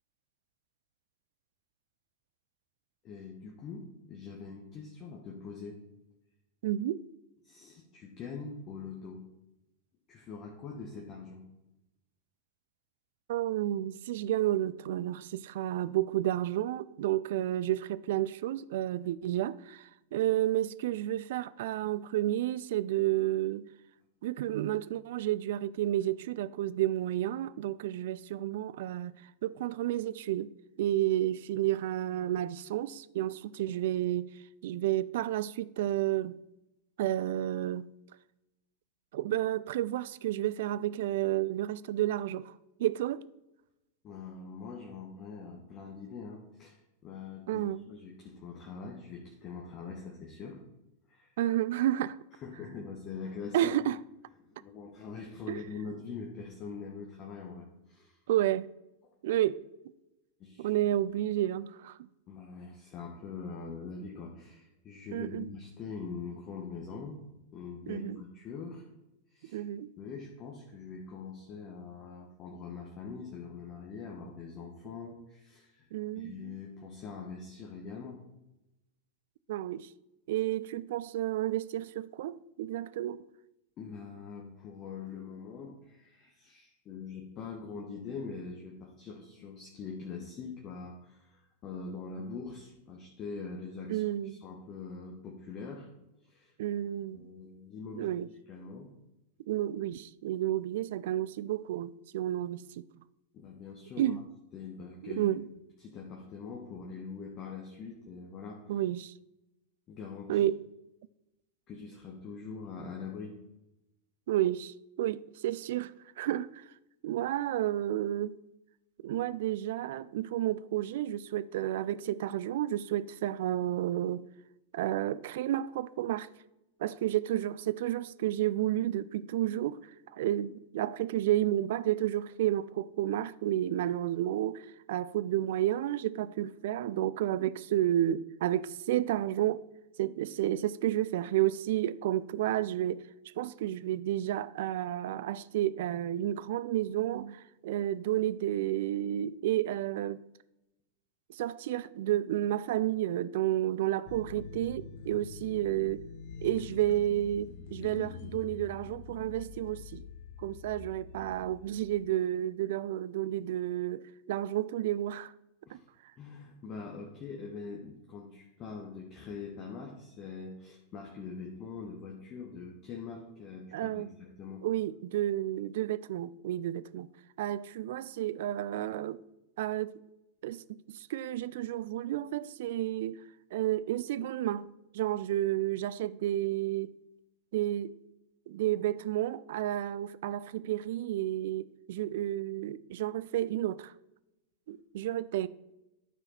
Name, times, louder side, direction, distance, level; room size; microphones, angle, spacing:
voice 1, 3.0-5.8 7.4-9.2 10.1-11.4 44.0-50.6 51.1-51.3 52.4-53.6 54.4-58.2 60.4-60.8 62.3-67.2 67.5-68.9 69.3-69.6 70.0-75.9 76.2-78.2 83.8-95.9 96.3-96.5 97.1-98.1 98.5-98.9 103.3-104.2 104.5-105.2 105.8-108.6 109.9-110.4 111.7-113.4 165.7-165.8 166.2-174.6, left 5 dB, 30° left, 1.4 m, -43 dB
voice 2, 6.6-7.0 13.3-23.6 24.2-29.1 29.4-30.5 30.8-34.3 34.6-36.4 37.0-37.9 39.1-42.5 42.8-43.2 47.5-47.8 51.4-52.2 53.5-54.0 55.5-55.6 58.3-58.7 59.2-59.6 60.6-62.1 65.1-65.5 67.9-68.2 69.5-69.9 75.9-76.6 79.5-79.9 80.3-83.2 93.9-94.4 96.6-97.2 98.0-98.3 99.5-102.8 104.0-104.2 105.0-105.5 108.7-109.1 110.3-110.6 114.3-116.6 117.0-118.4 119.0-124.2 124.7-126.3 126.8-129.8 130.1-139.6 140.0-143.0 143.4-150.2 151.3-156.1 156.4-160.0 160.4-165.3 165.7-165.8 173.7-174.1 174.6-177.1 177.4-179.2 179.6-179.9 180.4-183.2 183.5-186.9 187.5-187.9 188.5-193.9 194.7-195.5, right 13 dB, 55° right, 0.3 m, -31 dB
sound 1, 154.1-162.1, left 6 dB, 50° left, 0.6 m, -46 dB
12.5 x 4.6 x 4.3 m
figure-of-eight pair, 90°, 0 cm